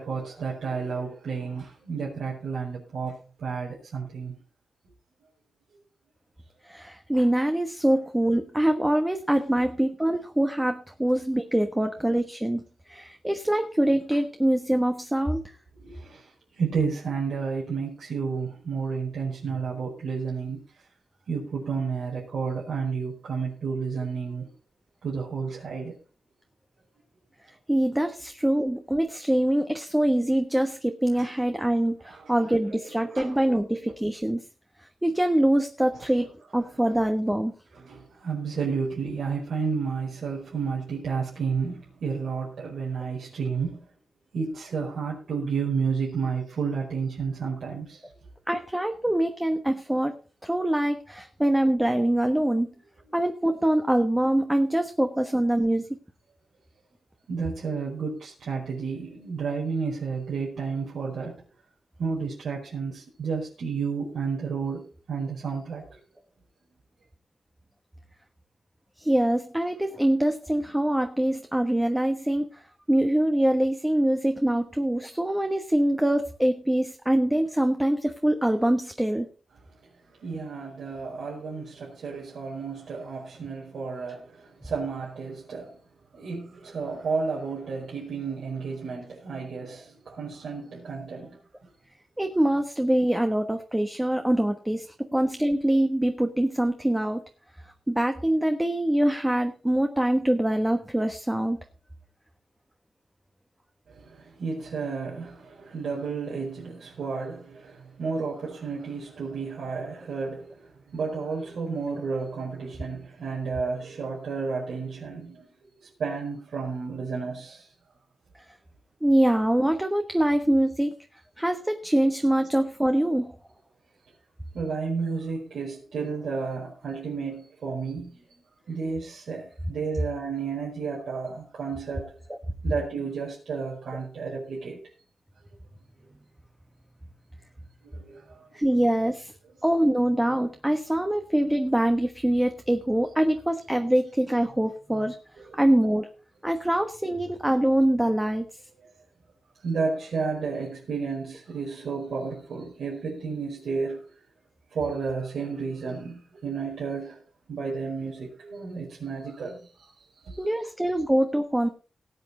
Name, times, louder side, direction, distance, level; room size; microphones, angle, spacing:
voice 1, 0.0-3.1 3.4-4.3 15.8-16.2 16.5-20.6 21.3-24.5 25.0-25.9 31.1-31.3 32.1-33.9 35.9-36.1 37.7-43.8 44.3-48.0 53.0-53.2 57.3-61.4 62.0-65.8 80.2-85.8 86.1-91.4 103.9-110.6 110.9-115.5 116.0-117.7 124.5-128.2 128.7-132.1 132.6-134.8 137.9-138.2 145.4-145.5 149.6-154.0 154.7-157.2 157.5-159.9 160.3-160.4, right 5 dB, 85° right, 5.0 m, -31 dB
voice 2, 6.6-15.5 27.7-34.4 35.0-37.5 48.5-50.2 50.4-52.7 53.1-55.9 69.0-72.6 72.9-79.3 84.6-84.7 92.2-94.9 95.1-97.2 97.9-101.6 119.0-121.0 121.4-123.3 138.5-139.3 139.6-145.2 145.5-146.1 146.4-148.5 160.4-161.7, right 1 dB, 10° right, 1.2 m, -24 dB
18.0 x 8.5 x 4.3 m
wide cardioid pair, 115°, 0 cm